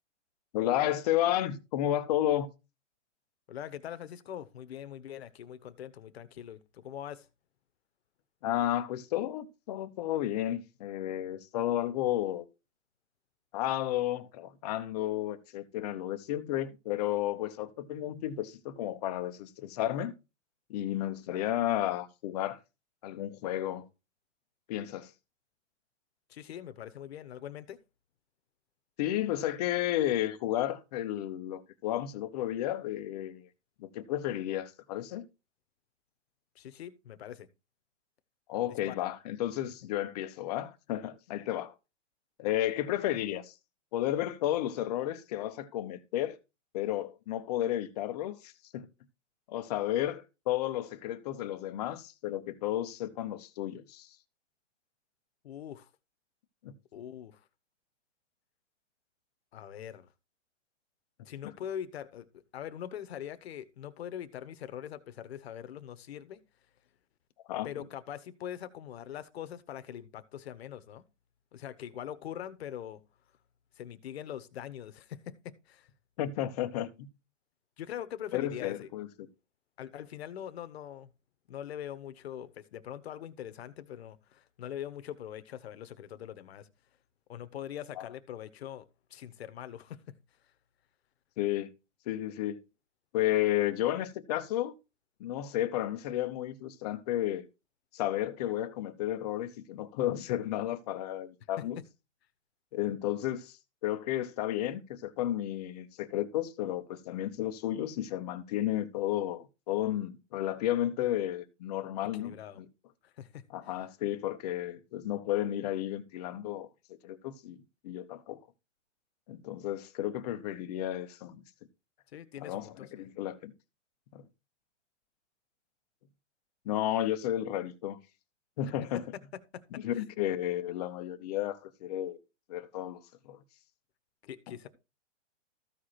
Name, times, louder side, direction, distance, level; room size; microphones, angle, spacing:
voice 1, 0.5-2.5 8.4-12.4 13.5-20.1 20.7-22.6 23.0-23.8 24.7-25.1 29.0-33.5 33.8-35.2 38.5-41.7 42.4-43.5 43.9-46.4 46.7-48.9 49.5-54.1 56.6-56.7 67.5-67.7 76.2-77.1 78.3-79.1 88.0-88.1 91.4-91.7 92.1-92.6 93.1-94.7 95.2-97.4 97.9-101.8 102.7-112.6 113.5-116.7 117.0-117.6 117.8-118.4 119.3-121.4 122.4-123.5 124.1-124.2 126.7-128.0 128.6-129.0 129.8-132.2 132.5-133.4, left 13 dB, 30° left, 0.9 m, -32 dB
voice 2, 3.5-7.3 26.3-27.8 36.5-37.5 38.7-38.9 55.4-55.9 56.9-57.5 59.5-60.1 61.2-66.4 67.6-71.0 71.5-73.0 73.8-75.9 77.8-78.9 79.8-81.1 81.5-86.7 87.3-88.8 89.1-90.2 101.6-101.7 112.1-112.6 113.0-113.4 122.1-123.1 128.9-129.6 129.9-130.0 134.2-134.7, left 10 dB, 55° left, 1.2 m, -42 dB
14.0 x 4.9 x 4.2 m
hypercardioid pair, 155°, 37 cm